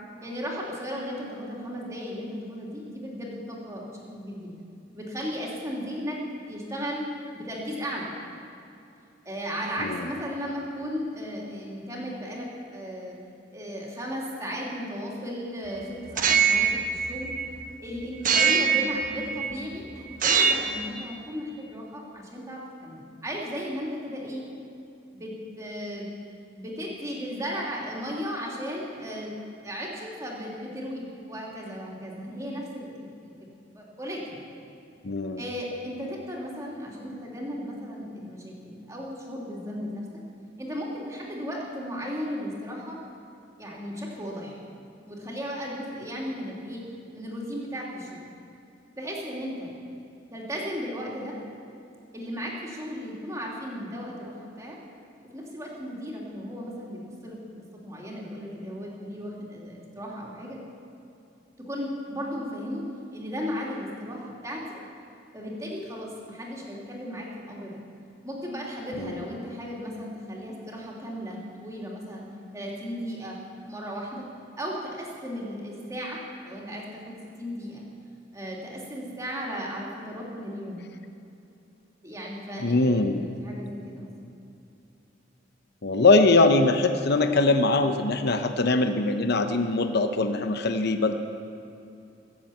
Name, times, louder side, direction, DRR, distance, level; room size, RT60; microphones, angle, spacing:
voice 1, 0.2-4.7 4.9-6.2 6.5-7.1 7.3-8.1 9.2-13.2 13.5-17.3 17.8-24.5 25.1-26.1 26.6-29.3 29.6-33.3 33.7-34.4 35.4-40.0 40.6-43.0 43.6-44.6 45.1-46.8 47.1-48.3 49.0-49.7 50.3-51.3 52.1-54.8 55.3-60.6 61.6-62.8 63.1-64.8 65.3-67.8 68.2-72.3 72.5-73.4 73.7-74.3 74.6-77.8 78.3-80.8 82.0-82.8 83.4-84.1, equal, 15° right, -3 dB, 3.0 m, -35 dB
sound 1, 16.1-17.7 18.3-19.6 20.1-20.9, right 6 dB, 45° right, 1.0 m, -23 dB
voice 2, 35.0-35.4 69.0-69.2 82.6-83.3 85.8-91.1, left 2 dB, 55° left, 7 dB, 0.8 m, -22 dB
22.0 x 7.4 x 8.6 m, 2.7 s
head